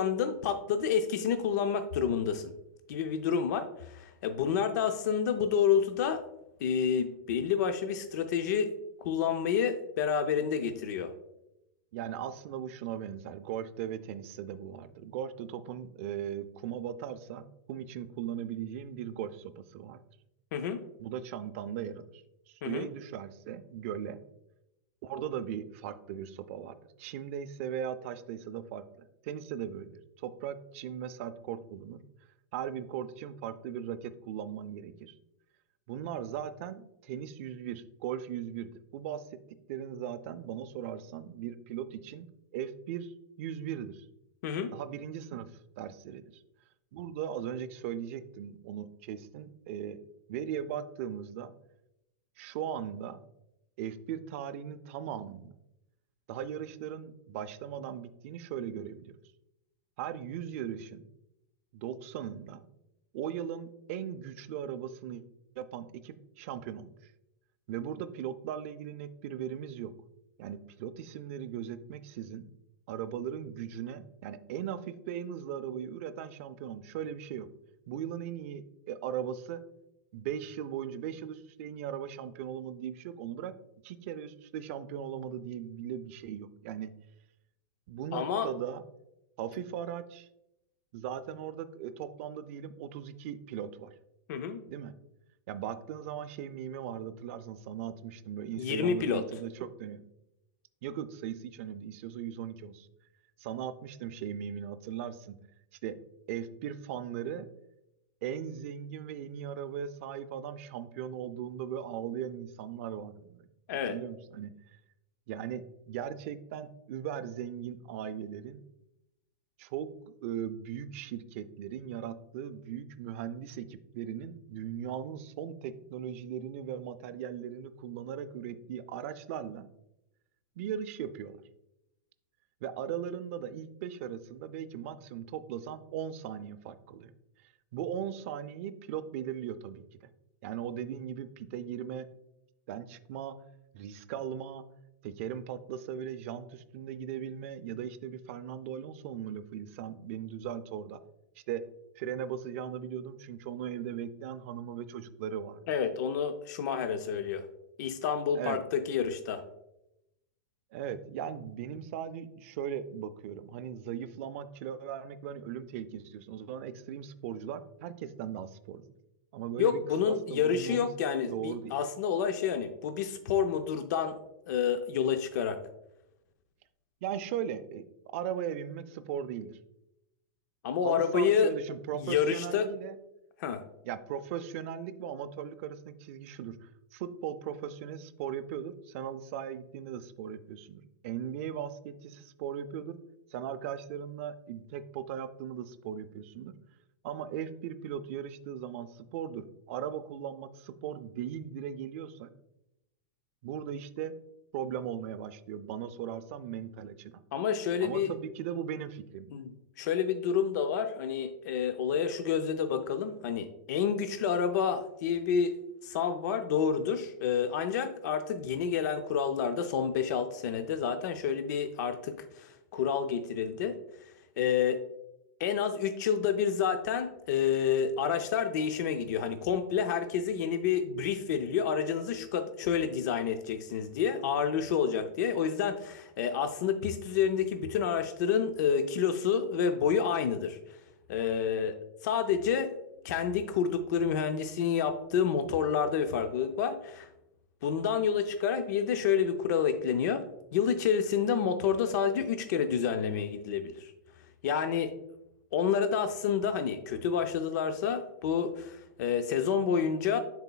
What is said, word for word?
kullandın, patladı, eskisini kullanmak durumundasın gibi bir durum var. Bunlar da aslında bu doğrultuda e, belli başlı bir strateji kullanmayı beraberinde getiriyor. Yani aslında bu şuna benzer. Golf'te ve teniste de bu vardır. Golf'te topun e, kuma batarsa kum için kullanabileceğim bir golf sopası vardır. Hı hı. Bu da çantanda yer alır. Suya hı hı. düşerse göle, orada da bir farklı bir sopa vardır. Çimdeyse veya taştaysa da farklı. Teniste de böyledir. Toprak, çim ve sert kort bulunur. Her bir kort için farklı bir raket kullanman gerekir. Bunlar zaten tenis yüz bir, golf yüz bir'dir. Bu bahsettiklerin zaten bana sorarsan bir pilot için F bir yüz bir'dir. Hı hı. Daha birinci sınıf dersleridir. Burada az önceki söyleyecektim, onu kestim. E, veriye baktığımızda şu anda F bir tarihinin tamamını, daha yarışların başlamadan bittiğini şöyle görebiliyoruz. Her yüz yarışın doksanında o yılın en güçlü arabasını yapan ekip şampiyon olmuş. Ve burada pilotlarla ilgili net bir verimiz yok. Yani pilot isimleri gözetmeksizin arabaların gücüne, yani en hafif ve en hızlı arabayı üreten şampiyon olmuş. Şöyle bir şey yok. Bu yılın en iyi e, arabası beş yıl boyunca, beş yıl üst üste en iyi araba şampiyon olamadı diye bir şey yok. Onu bırak, iki kere üst üste şampiyon olamadı diye bile bir şey yok. Yani bu Ama... noktada hafif araç, zaten orada e, toplamda diyelim otuz iki pilot var. Hı hı. Değil mi? Ya baktığın zaman şey mimi vardı, hatırlarsın, sana atmıştım böyle. yirmi pilot. Çok dönüyor. Yok yok, sayısı hiç önemli değil. İstiyorsa yüz on iki olsun. Sana atmıştım şey mimini, hatırlarsın. İşte F bir fanları en zengin ve en iyi arabaya sahip adam şampiyon olduğunda böyle ağlayan insanlar vardı. Evet. Hatırlıyor musun? Hani, yani gerçekten über zengin ailelerin, çok e, büyük şirketlerin yarattığı büyük mühendis ekiplerinin dünyanın son teknolojilerini ve materyallerini kullanarak ürettiği araçlarla bir yarış yapıyorlar. Ve aralarında da ilk beş arasında belki maksimum toplasan on saniye fark kalıyor. Bu on saniyeyi pilot belirliyor tabii ki de. Yani o dediğin gibi pite girme, pitten çıkma, risk alma, tekerin patlasa bile jant üstünde gidebilme ya da işte bir Fernando Alonso'nun mu lafıydı, sen beni düzelt orada. İşte frene basacağını biliyordum çünkü onu evde bekleyen hanımı ve çocukları var. Evet, onu Schumacher'e söylüyor. İstanbul evet. Park'taki yarışta. Evet, yani benim sadece şöyle bakıyorum. Hani zayıflamak, kilo vermek ve hani ölüm tehlikesi istiyorsun. O zaman ekstrem sporcular herkesten daha sporcu. Ama böyle yok, bunun yarışı yok yani. Bir, aslında olay şey, hani bu bir spor mudurdan e, yola çıkarak. Yani şöyle, e, arabaya binmek spor değildir. Ama o arabayı düşün, yarışta... Ha. Ya profesyonellik ve amatörlük arasındaki çizgi şudur. Futbol profesyonel spor yapıyordur. Sen halı sahaya gittiğinde de spor yapıyorsundur. N B A basketçisi spor yapıyordur. Sen arkadaşlarınla tek pota yaptığında da spor yapıyorsundur. Ama F bir pilotu yarıştığı zaman spordur. Araba kullanmak spor değildir'e geliyorsak burada işte problem olmaya başlıyor. Bana sorarsan mental açıdan. Ama şöyle Ama bir tabii ki de bu benim fikrim. Şöyle bir durum da var. Hani e, olaya şu gözle de bakalım. Hani en güçlü araba diye bir sav var. Doğrudur. E, ancak artık yeni gelen kurallarda son beş altı senede zaten şöyle bir artık kural getirildi. E, en az üç yılda bir zaten e, araçlar değişime gidiyor. Hani komple herkese yeni bir brief veriliyor. Aracınızı şu kat, şöyle dizayn edeceksiniz diye. Ağırlığı şu olacak diye. O yüzden e, aslında pist üzerindeki bütün araçların e, kilosu ve boyu aynıdır. E, sadece kendi kurdukları mühendisliğin yaptığı motorlarda bir farklılık var. Bundan yola çıkarak bir de şöyle bir kural ekleniyor. Yıl içerisinde motorda sadece üç kere düzenlemeye gidilebilir. Yani onlara da aslında hani kötü başladılarsa bu e, sezon boyunca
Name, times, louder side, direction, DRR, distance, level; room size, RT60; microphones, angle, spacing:
voice 1, 0.0-2.5 2.9-6.2 6.6-8.7 9.0-11.1 20.5-20.8 22.6-22.9 44.4-44.7 88.1-88.5 94.3-94.6 98.6-99.2 113.7-114.0 155.7-157.5 157.8-159.4 169.6-174.2 174.5-175.6 180.6-181.5 182.0-182.7 183.4-183.6 207.3-208.1 209.3-215.5 215.8-224.1 224.4-224.8 225.4-240.8 241.1-241.7 242.0-242.7 243.0-247.1 247.6-250.3 250.5-253.9 254.4-254.9 255.5-260.2, left 7 dB, 55° left, 8 dB, 0.4 m, -29 dB
voice 2, 11.9-20.0 21.0-24.2 25.0-32.0 32.5-35.2 35.9-39.2 39.7-42.3 42.5-43.1 43.4-44.1 44.7-46.2 46.9-50.0 50.3-51.5 52.4-53.2 53.8-55.5 56.3-59.1 60.0-61.1 61.7-62.6 63.1-65.2 65.6-66.9 67.7-69.9 70.4-72.5 72.9-77.5 77.9-79.6 80.1-83.5 83.8-86.9 87.9-88.8 89.4-90.3 90.9-93.9 94.7-94.9 95.5-100.0 100.8-102.9 103.4-105.4 105.8-106.0 106.3-107.5 108.2-113.4 113.7-114.8 115.3-118.6 119.6-129.7 130.6-131.4 132.6-137.1 137.7-139.8 140.4-142.1 142.7-143.4 143.7-144.6 145.0-151.0 151.4-151.6 152.0-155.6 158.3-158.6 160.7-168.8 169.3-169.8 170.1-170.9 171.3-171.7 177.0-177.9 178.1-179.6 180.8-183.0 183.8-193.0 193.3-196.5 197.0-202.3 203.4-204.1 204.5-207.1 207.8-209.4, right 9 dB, 40° right, 12 dB, 0.4 m, -38 dB
10.5 x 4.0 x 2.2 m, 0.86 s
supercardioid pair, 165°, 11 cm